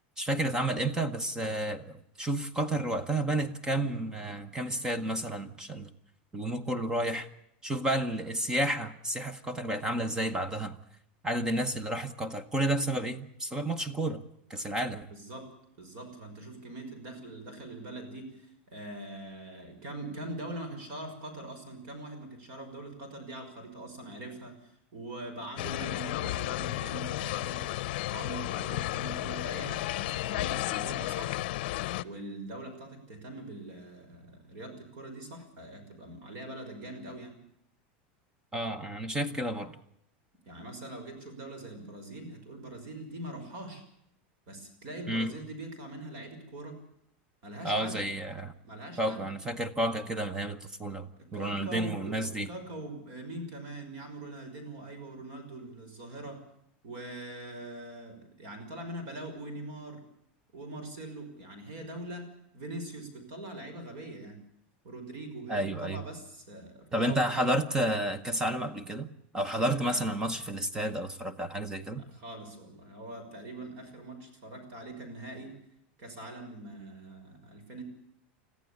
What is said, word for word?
مش فاكر اتعمل امتى، بس آه، شوف قطر وقتها بنت كام آه، كام استاد مثلا عشان الجمهور كله رايح. شوف بقى ال- السياحة السياحة في قطر بقت عاملة ازاي بعدها، عدد الناس اللي راحت قطر، كل ده بسبب ايه؟ بسبب ماتش كورة كأس العالم. بالظبط بالظبط، فانت شوف كمية الدخل اللي دخل البلد دي. آه كم كم دولة ما كانتش تعرف قطر اصلا، كم واحد ما كانش يعرف دولة قطر دي على الخريطة اصلا عارفها، وبقى عنده علاقات بيها وعنده علاقات بيها بطريقة مستفزة. والدولة بتاعتك تهتم برياضة الكرة دي صح، فهتبقى عليها بلدك جامد قوي يعني. اه انا شايف كده برضه. يعني مثلا لو جيت تشوف دولة زي البرازيل، هتقول البرازيل دي ما روحهاش، بس تلاقي البرازيل دي بيطلع منها لعيبة كورة ملهاش اه حل. زي آه، ملهاش كاكا، حل. انا فاكر كاكا كده من ايام الطفوله، كاكا ورونالدينو والناس و- دي. وكاكا ومين كمان يا عم، رونالدينهو ايوه، ورونالدو الظاهرة، و يعني طلع منها بلاوي، ونيمار ومارسيلو. يعني هي دولة، فينيسيوس بتطلع لعيبة غبية يعني، ورودريجو، هي ايوه بتطلع ايوه. بس آه، طب انت فراعنة. حضرت آه، كاس عالم قبل كده، او حضرت مثلا ماتش في الاستاد، او اتفرجت على حاجه زي كده؟ خالص والله، هو تقريبا اخر ماتش اتفرجت عليه كان نهائي كاس عالم آه، ألفين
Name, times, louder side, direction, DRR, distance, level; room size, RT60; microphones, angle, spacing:
voice 1, 0.2-5.9 6.3-7.3 7.6-10.8 11.2-14.2 14.5-15.1 38.5-39.8 45.1-45.3 47.6-48.5 49.0-51.1 51.3-52.5 65.5-66.0 66.9-69.1 69.3-72.0, right 1 dB, 10° right, 12 dB, 0.9 m, -31 dB
voice 2, 15.1-15.5 15.8-27.7 28.1-31.4 32.0-37.4 40.5-43.8 44.5-46.8 47.4-48.0 48.6-49.3 51.2-56.4 56.8-60.0 60.5-64.4 64.8-67.3 69.8-70.1 72.0-75.6 76.0-77.8, right 1 dB, 45° right, 7 dB, 5.8 m, -42 dB
sound 1, 25.6-32.0, left 16 dB, 60° left, 0.8 m, -33 dB
22.5 x 14.5 x 8.5 m, 0.77 s
supercardioid pair, 170°, 6 cm